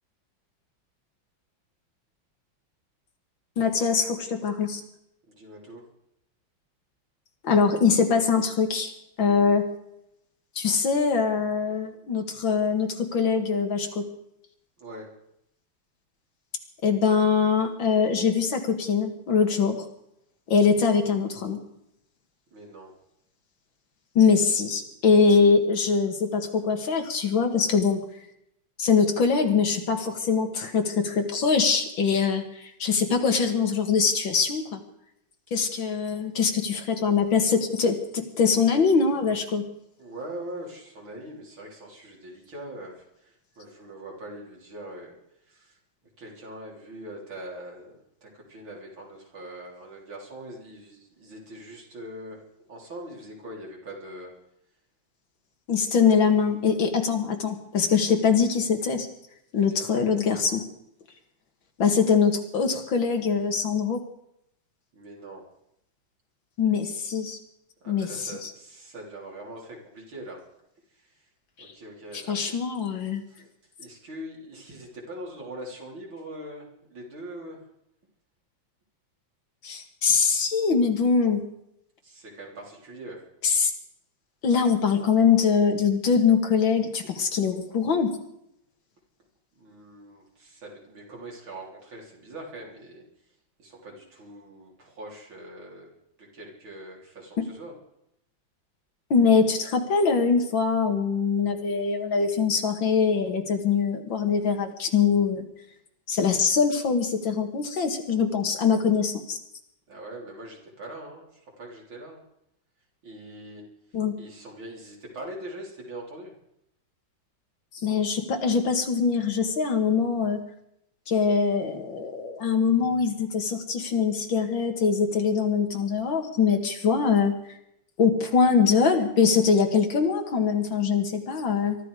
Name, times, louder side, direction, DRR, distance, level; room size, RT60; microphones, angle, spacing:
voice 1, 3.6-4.8 7.4-8.9 9.2-9.7 10.6-14.1 16.8-19.8 20.5-21.6 24.2-28.0 28.8-34.8 35.5-39.7 55.7-59.1 59.5-60.6 61.8-64.0 66.6-67.4 67.9-68.5 71.6-71.7 72.1-73.2 79.6-81.4 83.4-83.7 84.4-88.1 97.4-97.5 99.1-105.4 106.1-109.4 113.9-114.2 117.8-120.4 121.1-127.3 128.0-131.8, left 5 dB, 75° left, 4 dB, 2.6 m, -23 dB
voice 2, 5.4-5.8 14.8-15.1 22.5-22.9 40.0-45.1 45.5-45.8 46.2-52.4 52.7-54.3 59.7-60.0 64.9-65.4 67.8-70.4 71.6-72.5 73.3-73.5 73.8-77.6 82.0-83.2 89.5-93.0 93.6-95.9 96.2-97.8 109.9-112.2 113.0-113.6 114.2-116.3, right 1 dB, 90° right, -2 dB, 4.5 m, -42 dB
23.0 x 13.0 x 4.9 m, 0.79 s
omnidirectional pair, 2.2 m